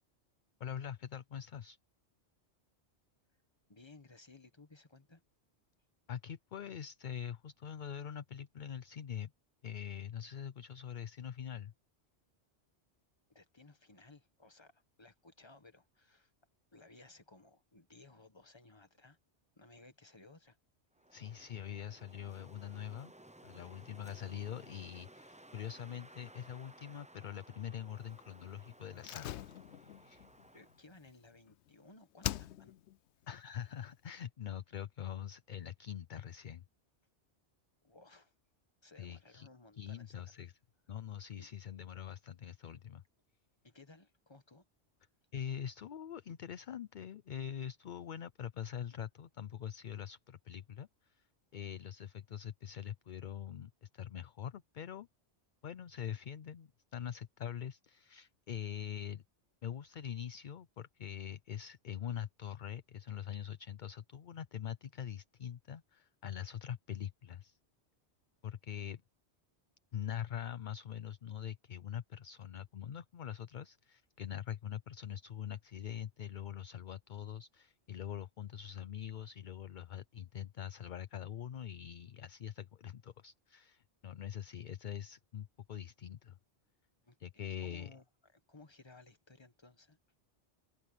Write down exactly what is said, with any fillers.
Hola Blas, ¿qué tal? ¿Cómo estás? Bien, Graciela, ¿y tú qué se cuenta? Aquí pues este, justo vengo de ver una película en el cine. Eh, no sé si has escuchado sobre Destino Final. Destino Final, o sea, la he escuchado, pero la vi hace como diez o doce años atrás. No me digas que salió otra. Sí, sí, hoy día salió eh, una nueva, la última que ha salido y curiosamente es la última, pero la primera en orden cronológico de la saga. ¿Pero qué van en la veintiuno? ¿Cuántas van? No, creo que vamos en la quinta recién. Wow, se Sí, demoraron qui- un montón en quinta o sacar. sexta. No, no, sí, ¿Y, sí, se han demorado bastante en esta última. y qué tal? ¿Cómo estuvo? Eh, estuvo interesante, eh, estuvo buena para pasar el rato, tampoco ha sido la super película. Eh, los efectos especiales pudieron estar mejor, pero bueno, se defienden, están aceptables. Eh, Me gusta el inicio porque es en una torre, es en los años ochenta, o sea, tuvo una temática distinta a las otras películas, porque narra más o menos no de que una persona, como no es como las otras, que narra que una persona estuvo en un accidente, luego lo salvó a todos, y luego lo junta a sus amigos, y luego los va- intenta salvar a cada uno, y así hasta que mueren todos. No, no es así, esta es un poco distinto, ya ¿Y que cómo, cómo giraba la historia entonces?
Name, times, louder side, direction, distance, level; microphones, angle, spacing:
voice 1, 0.6-1.8 6.1-9.3 9.6-11.7 21.1-23.1 23.4-29.4 29.7-30.3 33.3-36.6 39.0-39.5 39.8-40.5 40.9-43.0 45.3-51.3 51.5-55.1 55.6-59.2 59.6-67.6 68.4-69.0 69.9-86.4 87.2-87.9, left 9 dB, 50° left, 0.7 m, -44 dB
voice 2, 3.7-5.2 13.3-16.3 16.7-19.2 19.6-20.6 30.5-32.7 37.8-38.3 38.8-40.4 41.4-41.5 43.6-44.6 87.0-88.0 88.3-90.0, left 3 dB, 25° left, 1.5 m, -59 dB
Wind, 20.9-30.8, right 1 dB, 10° right, 0.6 m, -58 dB
Slam, 29.0-31.7 32.2-33.0 33.2-33.3, left 13 dB, 80° left, 0.9 m, -42 dB
omnidirectional pair, 1.1 m